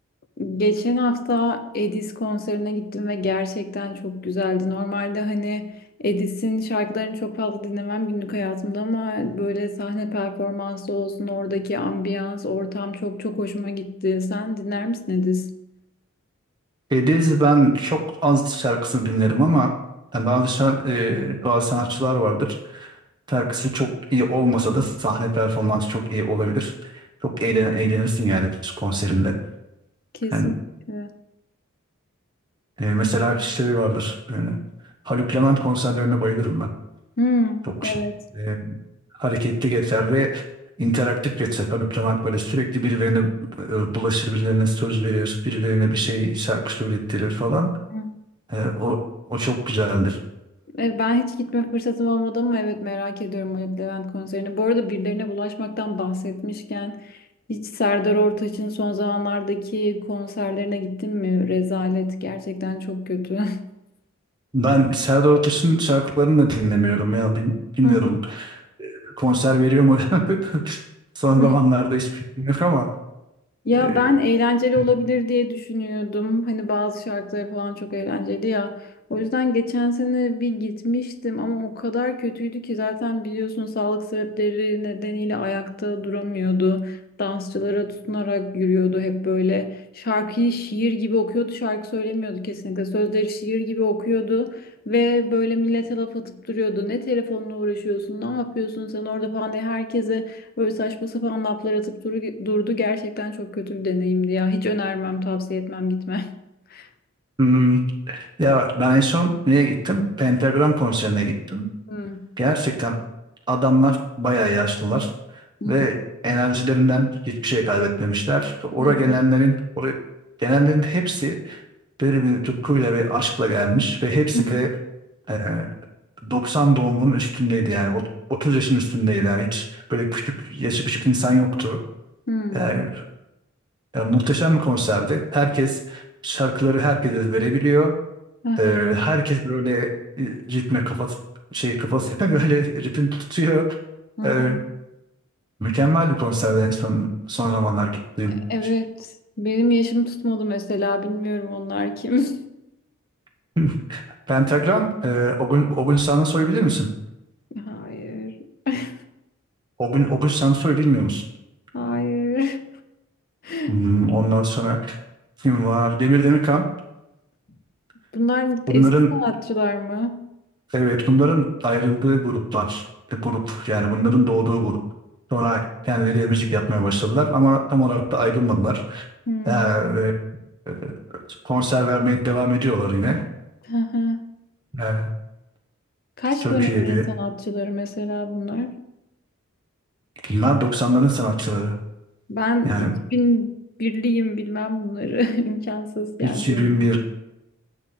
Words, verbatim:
Geçen hafta Edis konserine gittim ve gerçekten çok güzeldi. Normalde hani Edis'in şarkılarını çok fazla dinlemem günlük hayatımda ama böyle sahne performansı olsun, oradaki ambiyans, ortam çok çok hoşuma gitti. Sen dinler misin Edis? Ediz'i ben çok az şarkısını dinlerim ama yani bazı, şark, e, bazı sanatçılar vardır. Şarkısı çok iyi olmasa da sahne performansı çok iyi olabilir. Çok eğlen, eğlenirsin yani konserinde. Yani, Kesinlikle. e, mesela şey vardır. Yani, Haluk Levent konserlerine bayılırım ben. Hmm, Çok evet. e, hareketli geçer ve interaktif geçer. Haluk Levent böyle sürekli birilerine e, bulaşır, birilerine söz verir, birilerine bir şey şarkı söylettirir falan. E, o, o çok güzeldir. E, Ben hiç gitme fırsatım olmadı ama evet merak ediyorum Haluk Levent konserini. Bu arada birilerine bulaşmaktan bahsetmişken hiç Serdar Ortaç'ın son zamanlardaki konserlerine gittin mi? Rezalet gerçekten çok kötü. Ben Serdar Ortaç'ın şarkılarını da dinlemiyorum ya. Bil- Hı hı. Bilmiyorum konser veriyor mu? Son zamanlarda hiç fikrim yok ama e, Ya ben eğlenceli olabilir diye düşünüyordum. Hani bazı şarkıları falan çok eğlenceli ya. O yüzden geçen sene bir gitmiştim ama o kadar kötüydü ki zaten biliyorsun sağlık sebepleri nedeniyle ayakta duramıyordu. Dansçılara tutunarak yürüyordu hep böyle. Şarkıyı şiir gibi okuyordu, şarkı söylemiyordu kesinlikle. Sözleri şiir gibi okuyordu ve böyle millete laf atıp duruyordu. Ne telefonla uğraşıyorsun, ne yapıyorsun sen orada falan diye herkese böyle saçma sapan laflar atıp duru- durdu. Gerçekten çok kötü bir deneyimdi ya. Hiç önermem, tavsiye etmem gitme. hmm, ya ben en son neye gittim? Pentagram konserine gittim. Hmm. Gerçekten adamlar bayağı yaşlılar Hı ve hı. enerjilerinden hiçbir şey kaybetmemişler. Oraya Evet. gelenlerin, oraya gelenlerin hepsi böyle bir tutkuyla ve aşkla gelmiş ve Hı hepsi hı. de e, doksan doğumunun üstündeydi yani O- otuz yaşın üstündeydi yani hiç böyle küçük, yaşı küçük insan yoktu. Hmm. Yani, yani muhteşem bir konserdi. Herkes şarkıları herkes ezberebiliyor. Aha. Ee, herkes böyle ritme kafası şey kafasıyla böyle ritim tutuyor. Hı Ee, hı. Mükemmel bir konserdi en son, son zamanlar gittiğim. Evet. Benim yaşım tutmadı mesela. Bilmiyorum onlar kim. Pentagram, e, o gün, o gün sana sorabilir misin? Hayır. O gün, o gün sana sorabilir musun? Hayır. Hmm, ondan sonra kim var? Demir Demirkan. Bunlar eski Bunların sanatçılar mı? evet bunların ayrıldığı gruplar. Bir grup yani bunların doğduğu grup. Sonra kendileri müzik yapmaya başladılar ama tam olarak da ayrılmadılar. Ee, Hmm. ve, e, konser vermeye devam ediyorlar yine. Hı hı. Ee, Kaç dönemin Türkiye'de. sanatçıları mesela bunlar? Bunlar doksanların sanatçıları. Ben Yani iki bin birliyim bilmem bunları. İmkansız yani. iki bin bir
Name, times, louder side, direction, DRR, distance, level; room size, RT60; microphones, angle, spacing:
voice 1, 0.4-15.6 30.1-30.5 30.9-31.1 37.2-38.2 47.9-48.1 50.7-57.2 57.5-63.7 67.8-68.2 71.4-71.6 73.6-106.3 106.7-106.9 111.9-112.3 115.6-115.9 119.0-119.1 124.3-124.6 132.3-132.8 138.4-138.8 144.2-144.6 148.3-149.1 149.4-152.4 157.5-158.4 158.7-159.0 161.7-162.6 163.4-163.8 168.1-170.2 179.3-179.7 183.6-184.2 186.2-188.8 192.3-196.7, left 2 dB, 45° left, 9 dB, 0.6 m, -24 dB
voice 2, 16.9-19.7 20.1-22.5 22.7-22.9 23.3-26.7 27.2-29.3 30.3-30.5 32.8-34.6 35.0-36.7 37.8-37.9 38.3-38.7 39.2-40.4 40.8-43.3 43.6-47.7 48.5-49.0 49.3-50.2 64.5-70.8 71.2-72.9 73.9-74.0 107.4-111.7 112.4-112.9 113.5-115.1 115.6-116.0 116.2-119.9 120.4-121.6 122.0-124.7 125.3-125.7 126.2-128.0 128.4-131.8 132.5-133.0 133.9-137.9 138.6-139.9 140.2-141.1 141.5-143.7 144.2-144.6 145.6-147.9 148.2-148.4 153.6-154.0 154.3-156.9 159.8-161.2 163.7-165.0 165.4-166.6 168.7-169.1 170.7-172.8 173.1-174.8 175.3-179.1 179.5-180.1 180.7-180.9 181.4-183.2 184.7-185.1 186.4-187.1 190.2-191.7 192.6-192.9 196.2-197.0, right 1 dB, 20° right, 2 dB, 1.1 m, -21 dB
8.9 x 3.8 x 6.6 m, 0.90 s
head